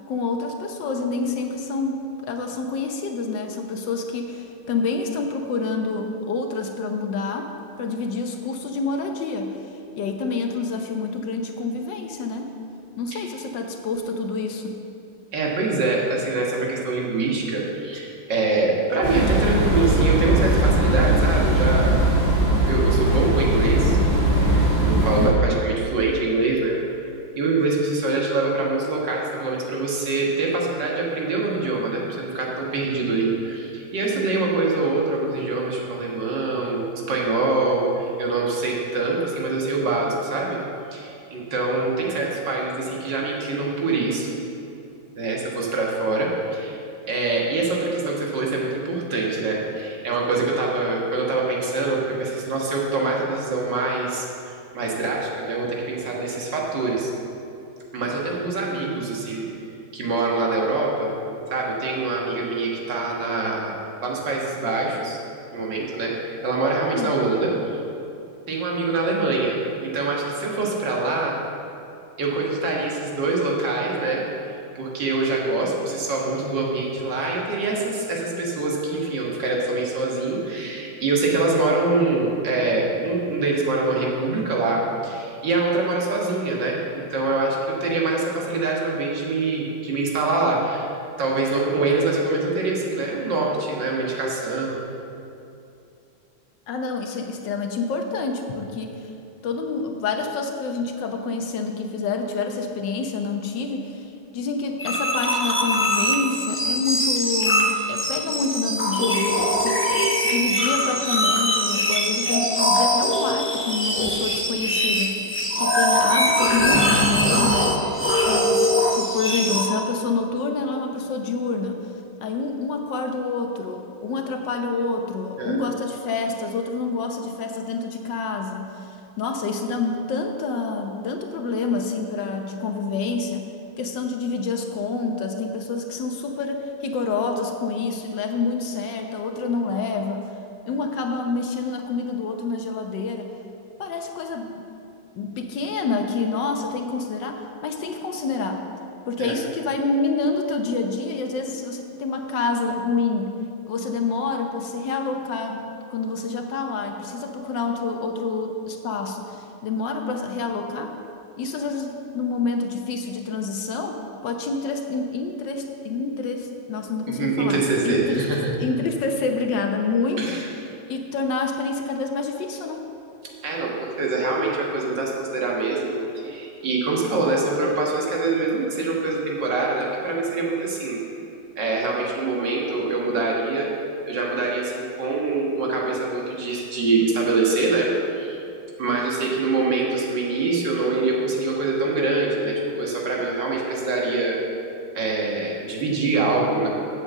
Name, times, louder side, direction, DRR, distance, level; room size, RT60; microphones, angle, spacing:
voice 1, 0.1-7.5 7.8-9.6 10.0-12.5 13.0-14.8 34.1-34.4 67.0-67.1 96.7-99.1 99.4-117.8 118.3-121.8 122.2-133.5 133.8-140.3 140.7-143.3 143.8-144.6 145.1-148.6 149.1-153.3 153.7-160.9 161.4-164.0 164.2-167.6 167.8-168.2 168.6-170.4 170.9-172.8, left 4 dB, 70° left, 4 dB, 1.4 m, -27 dB
voice 2, 15.3-22.0 22.7-24.0 24.3-26.8 27.3-40.6 40.9-44.3 45.1-46.8 47.1-54.5 54.7-57.1 57.9-59.5 59.9-61.1 61.5-63.8 64.0-65.2 65.5-67.8 68.5-71.4 72.2-90.9 91.2-94.9 125.4-125.6 149.2-149.4 167.1-168.5 170.2-170.5 173.4-181.0 181.6-183.7 184.1-188.4 188.8-194.4 195.0-196.7, right 3 dB, 65° right, -2 dB, 2.2 m, -24 dB
sound 1, 19.0-25.3, right 1 dB, 30° right, 3.2 m, -19 dB
sound 2, 104.8-119.7, left 1 dB, 15° left, 0.4 m, -22 dB
7.9 x 7.6 x 7.3 m, 2.6 s
omnidirectional pair, 2.1 m